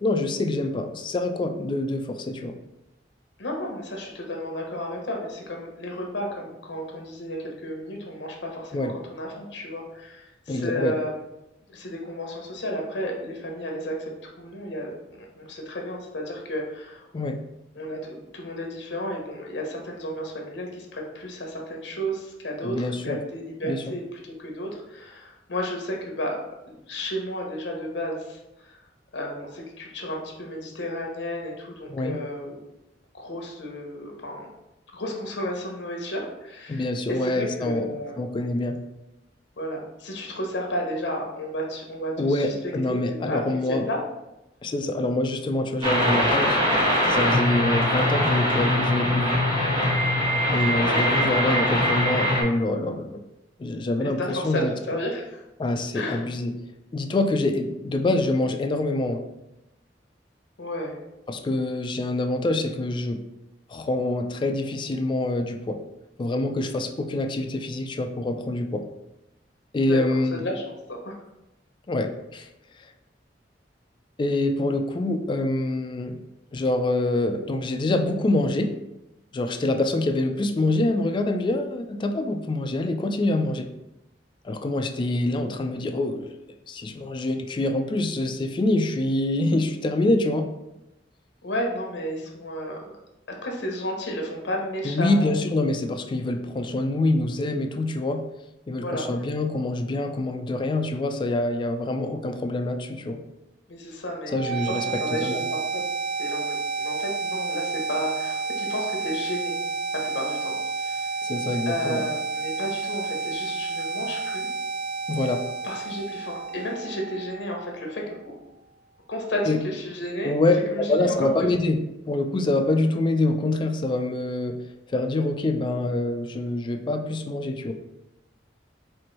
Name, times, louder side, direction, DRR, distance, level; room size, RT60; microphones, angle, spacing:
voice 1, 0.0-2.6 8.7-8.9 10.5-10.9 17.1-17.4 22.6-23.2 23.6-23.9 31.8-32.2 36.7-38.8 42.2-43.9 44.6-46.6 47.1-49.4 50.5-53.2 53.6-54.7 55.6-56.5 56.9-59.2 61.3-63.2 63.7-65.8 66.2-68.9 69.7-70.4 71.9-72.5 74.2-76.2 76.5-78.7 79.3-83.7 84.4-86.4 86.7-90.5 94.8-98.2 98.7-103.2 104.3-105.5 111.2-112.0 115.1-115.5 119.5-119.6 120.2-121.8 122.1-124.6 124.9-127.7, left 2 dB, 25° left, 6 dB, 0.3 m, -25 dB
voice 2, 3.4-11.1 11.7-17.0 17.8-26.3 26.7-28.8 29.1-32.6 33.1-34.5 34.9-38.2 39.6-43.4 43.7-44.0 50.8-51.1 54.0-54.6 54.9-55.4 55.9-56.2 60.6-60.9 69.8-70.0 70.4-70.6 70.9-71.2 91.4-92.8 93.4-95.3 98.8-99.0 103.7-104.4 104.7-105.8 106.2-109.5 110.0-111.1 111.7-114.5 115.6-118.3 119.1-120.4 120.7-121.5, equal, 70° left, 0 dB, 0.8 m, -32 dB
sound 1, 45.8-52.4, left 1 dB, 30° right, 1.2 m, -22 dB
sound 2, 104.3-118.3, right 4 dB, 60° right, 0.3 m, -30 dB
4.4 x 2.6 x 3.1 m, 0.93 s
head